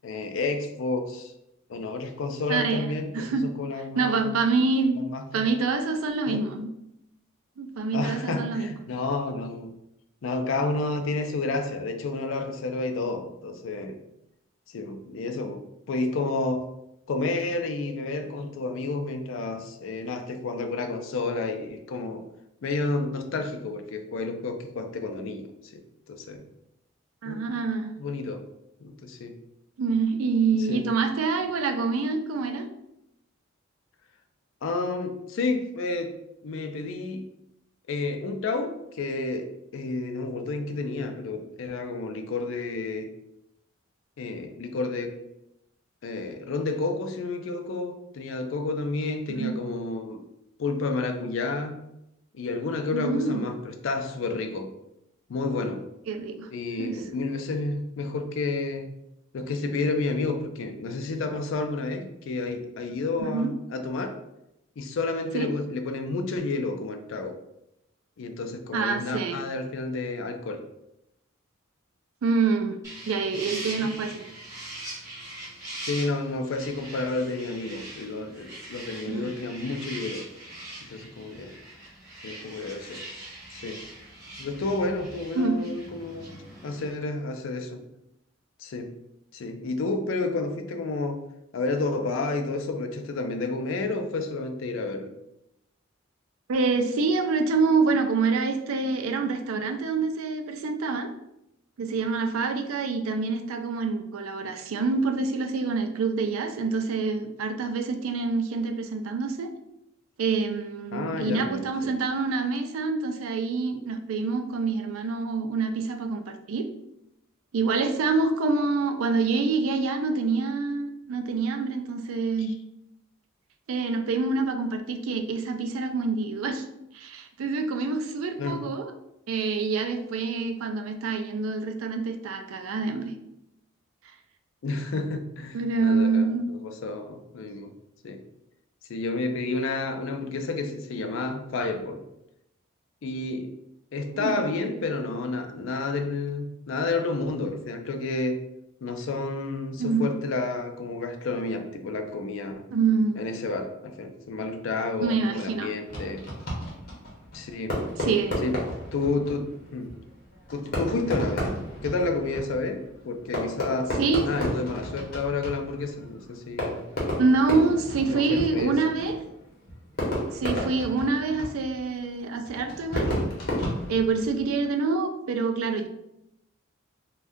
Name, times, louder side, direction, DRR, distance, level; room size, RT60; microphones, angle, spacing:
voice 1, 0.0-1.3 1.7-4.2 4.9-5.4 6.3-6.4 7.9-9.7 10.2-14.0 14.7-16.7 17.1-22.2 22.6-26.4 27.2-27.5 28.0-28.4 28.8-29.4 30.7-30.8 34.6-36.1 36.4-37.3 37.9-43.1 44.2-45.2 46.0-50.2 50.6-51.8 52.3-54.7 55.3-55.8 56.5-58.9 59.3-64.2 64.8-67.4 68.2-70.7 73.8-73.9 75.8-80.3 80.8-81.5 82.2-83.0 83.5-83.8 84.4-87.8 88.6-89.0 89.3-91.2 91.5-95.1 110.9-111.9 128.4-128.6 134.6-137.7 138.0-138.2 138.9-142.0 143.0-143.5 143.9-148.4 148.8-152.7 153.2-156.3 157.3-157.8 158.4-158.6 158.9-159.9 160.5-161.5 161.8-163.9 164.2-166.8 168.1-168.8, left 3 dB, 70° left, 6 dB, 0.4 m, -30 dB
voice 2, 2.5-3.5 3.9-5.0 5.3-6.7 7.6-8.7 27.2-27.9 29.8-32.7 49.4-49.6 52.9-53.5 56.1-56.5 56.8-57.0 63.2-63.5 65.3-65.5 68.7-69.4 72.2-72.8 73.1-74.3 79.1-79.3 85.4-85.7 96.5-101.1 101.8-109.5 110.2-116.7 117.5-122.6 123.7-126.6 126.9-128.9 129.3-133.1 135.5-136.4 144.1-144.4 149.8-150.1 152.7-153.2 155.0-155.7 158.0-158.4 164.0-164.3 167.2-169.2 170.3-173.1 173.9-175.9, right 4 dB, 85° right, 7 dB, 0.4 m, -26 dB
sound 1, 72.8-86.9, right 1 dB, 15° right, 1.2 m, -42 dB
Fireworks, 155.9-174.7, equal, 45° left, 0.8 m, -33 dB
2.6 x 2.2 x 3.5 m, 0.84 s
head